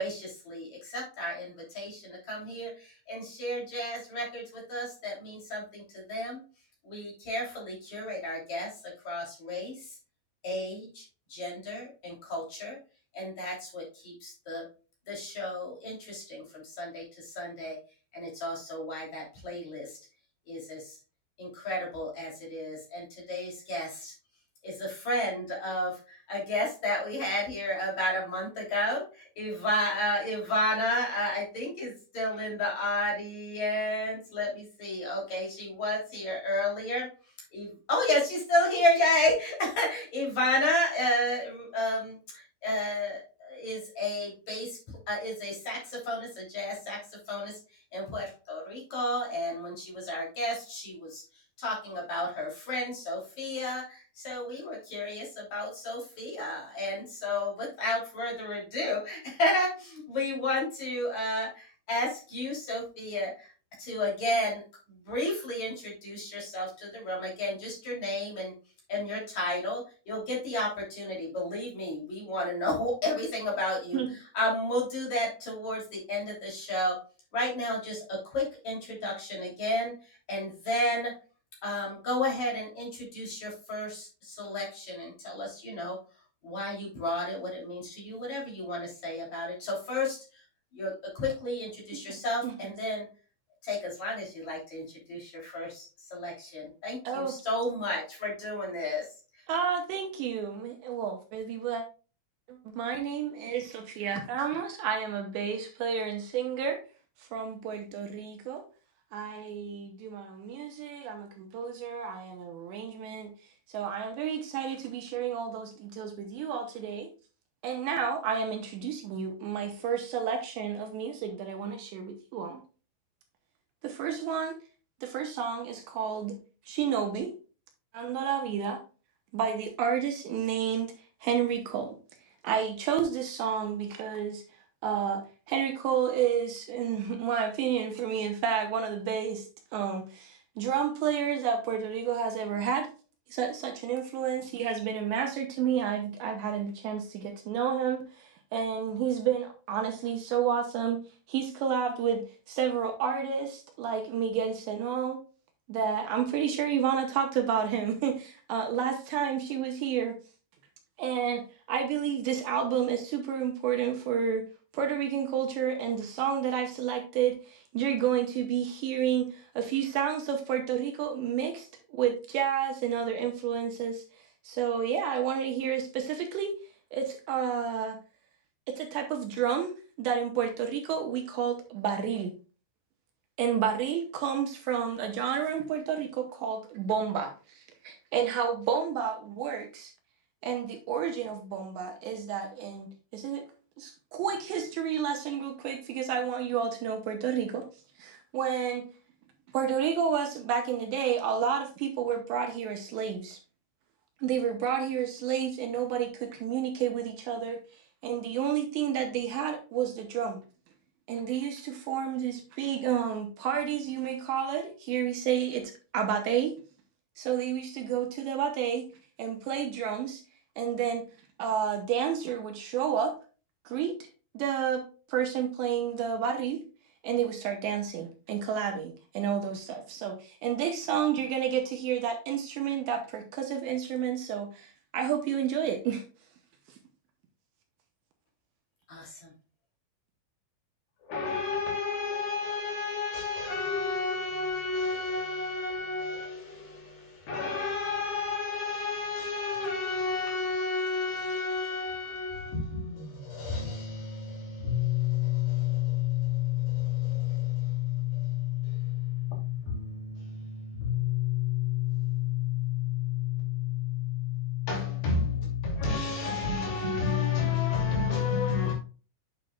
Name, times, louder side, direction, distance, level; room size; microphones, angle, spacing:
voice 1, 0.0-5.8 6.1-6.4 6.8-8.7 9.0-9.7 10.4-11.0 11.3-12.8 13.1-14.6 15.1-17.8 18.1-20.0 20.5-20.9 21.4-24.1 24.6-37.1 37.5-44.7 45.1-47.0 47.3-47.5 47.9-51.2 51.6-63.5 63.8-64.6 65.1-68.5 68.9-74.0 74.3-76.9 77.3-79.9 80.3-81.1 81.6-86.0 86.4-90.2 90.7-93.0 93.6-99.0 238.9-239.3, left 1 dB, 40° left, 4.0 m, -32 dB
voice 2, 99.5-101.8 102.5-106.8 107.2-108.6 109.1-113.3 113.7-117.1 117.6-122.6 123.8-124.6 125.0-126.4 126.7-127.3 127.9-128.8 129.3-130.9 131.2-132.0 132.4-134.4 134.8-139.5 139.7-142.9 143.3-151.0 151.3-155.2 155.7-160.1 161.0-161.4 161.7-164.5 164.7-174.0 174.4-176.5 176.9-178.0 178.7-182.3 183.4-189.9 190.4-192.9 193.1-193.4 193.8-197.6 198.0-198.9 199.5-203.4 204.2-207.6 208.0-210.4 211.1-216.6 217.2-218.9 219.2-220.2 220.6-221.0 221.4-223.1 223.7-224.1 224.3-224.8 225.1-226.6 227.0-236.0 236.7-236.8, right 8 dB, 75° right, 3.0 m, -30 dB
voice 3, 241.0-268.7, left 7 dB, 65° left, 4.6 m, -30 dB
8.8 x 7.4 x 2.3 m
omnidirectional pair, 5.5 m